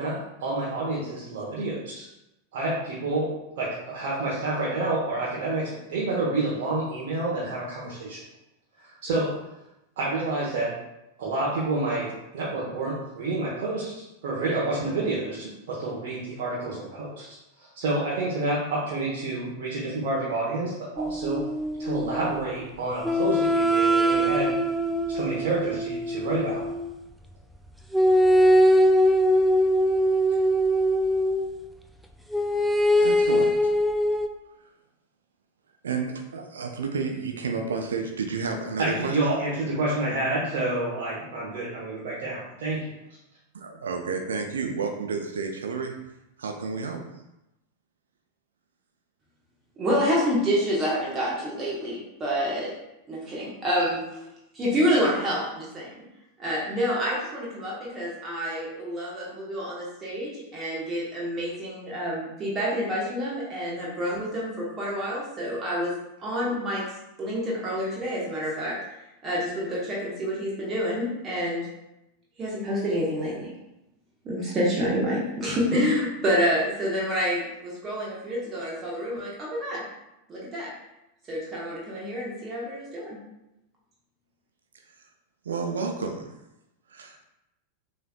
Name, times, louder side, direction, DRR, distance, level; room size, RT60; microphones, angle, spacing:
voice 1, 0.0-2.1 2.5-3.3 3.6-8.2 8.8-9.3 10.0-10.7 11.2-21.4 21.8-24.5 25.1-26.6 38.8-43.0, right 2 dB, 50° right, -6 dB, 1.2 m, -29 dB
sound 1, 21.0-22.4 23.0-26.9 27.9-31.6 32.3-34.3, equal, ahead, 0.4 m, -22 dB
voice 2, 33.0-33.7 35.8-39.2 43.5-46.0 46.4-47.0 85.4-86.3 86.9-87.2, right 4 dB, 65° right, 3 dB, 0.5 m, -31 dB
voice 3, 49.8-52.7 53.1-54.0 54.5-56.0 56.4-65.9 66.2-66.8 67.2-68.8 69.2-71.7 72.4-73.5 74.2-79.8 80.3-80.7 81.3-83.2, equal, 25° right, -5 dB, 1.3 m, -28 dB
6.6 x 3.3 x 2.3 m, 0.90 s
figure-of-eight pair, 90°, 0 cm